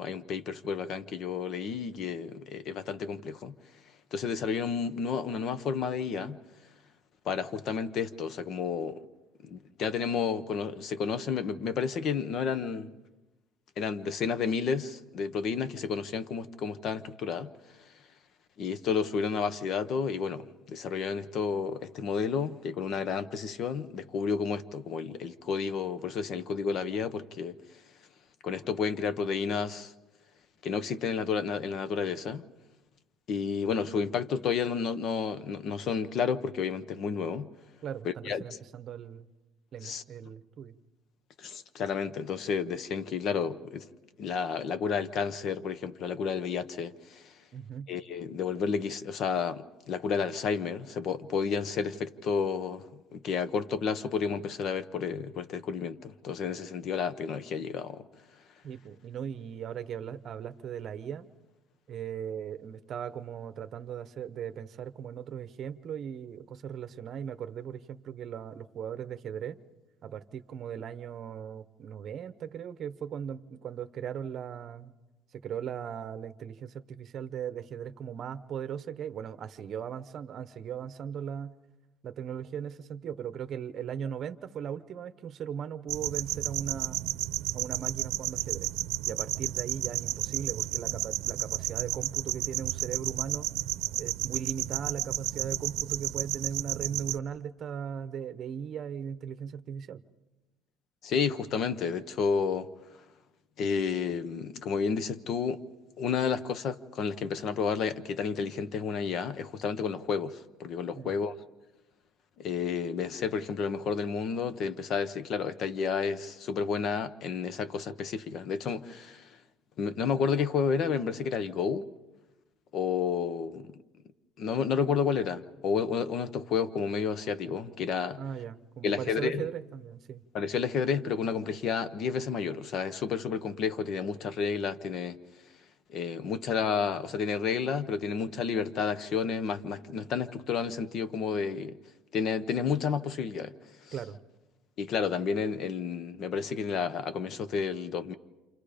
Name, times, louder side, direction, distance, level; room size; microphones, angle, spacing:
voice 1, 0.0-3.6 4.1-6.4 7.2-9.0 9.4-12.9 13.8-17.5 18.6-27.6 28.4-29.9 30.6-32.4 33.3-37.5 38.0-38.4 39.8-40.0 41.4-43.9 44.2-47.3 47.9-52.8 53.1-58.0 101.0-102.7 103.6-105.6 106.0-111.4 112.4-119.3 119.8-121.9 122.7-123.8 124.4-128.2 128.8-129.5 130.3-135.2 135.9-141.8 142.1-143.5 143.8-143.9 144.8-148.1, left 6 dB, 45° left, 1.0 m, -31 dB
voice 2, 37.8-39.3 39.7-40.7 47.5-47.9 58.6-61.3 61.9-69.6 70.0-74.9 75.3-81.5 82.0-87.0 87.5-88.7 89.1-93.5 94.0-100.0 110.9-111.1 128.2-130.2 143.9-144.2, right 8 dB, 40° right, 0.9 m, -38 dB
sound 1, 85.9-97.2, right 16 dB, 70° right, 0.8 m, -32 dB
29.0 x 27.5 x 5.1 m
cardioid pair, 155°, 0 cm